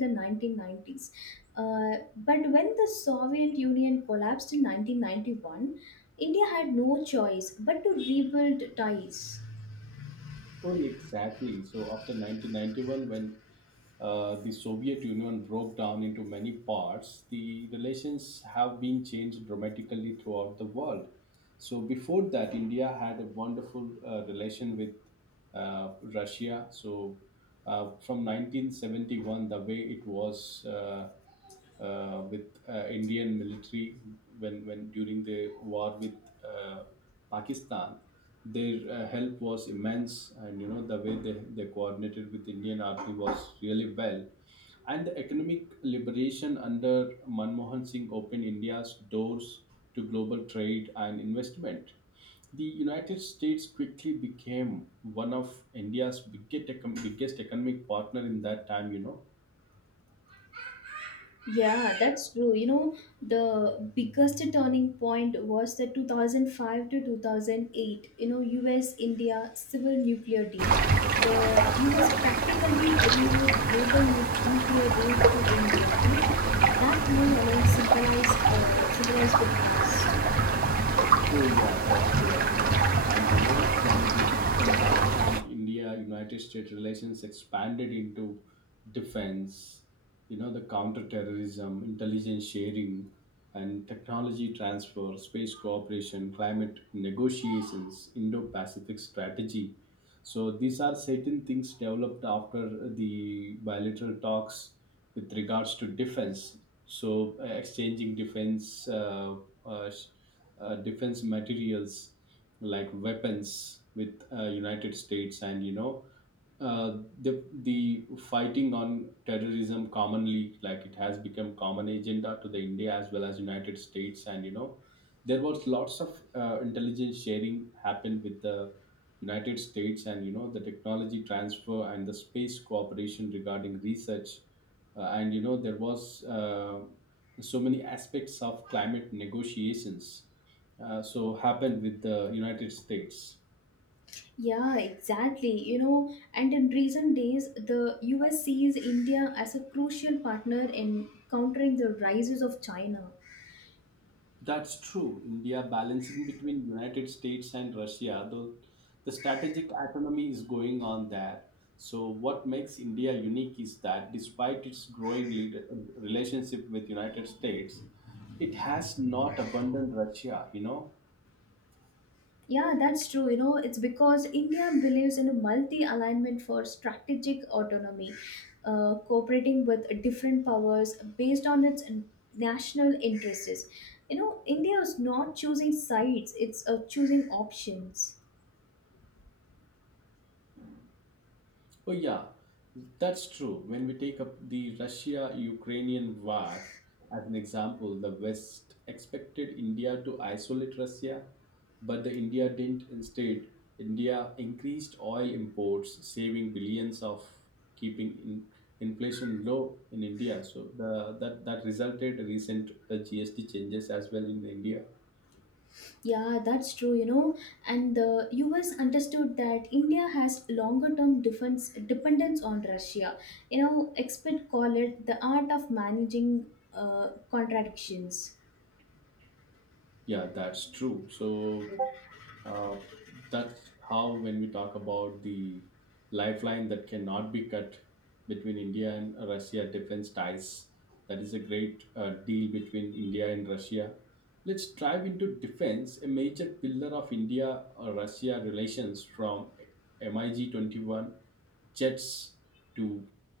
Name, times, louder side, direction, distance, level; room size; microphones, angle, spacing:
voice 1, 0.0-9.5 9.9-10.6 61.5-76.5 76.8-80.1 144.1-151.0 151.3-153.6 168.1-168.3 172.5-182.0 182.3-188.1 215.7-226.4 226.7-228.3, left 2 dB, 80° left, 1.0 m, -29 dB
voice 2, 10.6-13.4 14.0-21.1 21.6-24.9 25.5-27.1 27.7-31.1 31.4-36.9 37.3-38.0 38.4-49.6 49.9-51.8 52.2-59.2 60.3-62.1 78.0-78.1 81.3-82.8 83.1-88.4 88.9-89.8 90.3-93.1 93.5-99.7 100.2-104.7 105.2-106.6 106.9-110.0 110.6-112.1 112.6-116.0 116.6-124.7 125.2-128.7 129.2-134.4 134.9-136.9 137.4-140.2 140.8-143.3 148.2-148.3 154.4-158.6 159.1-161.4 161.8-167.8 168.4-170.9 190.6-190.9 191.9-192.3 192.7-196.7 197.0-198.6 198.9-201.2 201.8-203.5 203.8-207.3 207.8-208.4 208.8-214.9 230.1-232.0 232.4-235.6 236.1-237.8 238.3-240.6 241.1-243.9 244.4-249.5 250.0-251.1 251.8-252.3 252.7-253.0, right 1 dB, 25° right, 1.4 m, -34 dB
sound 1, 70.6-85.4, right 4 dB, 45° right, 0.6 m, -25 dB
8.8 x 3.7 x 3.4 m
head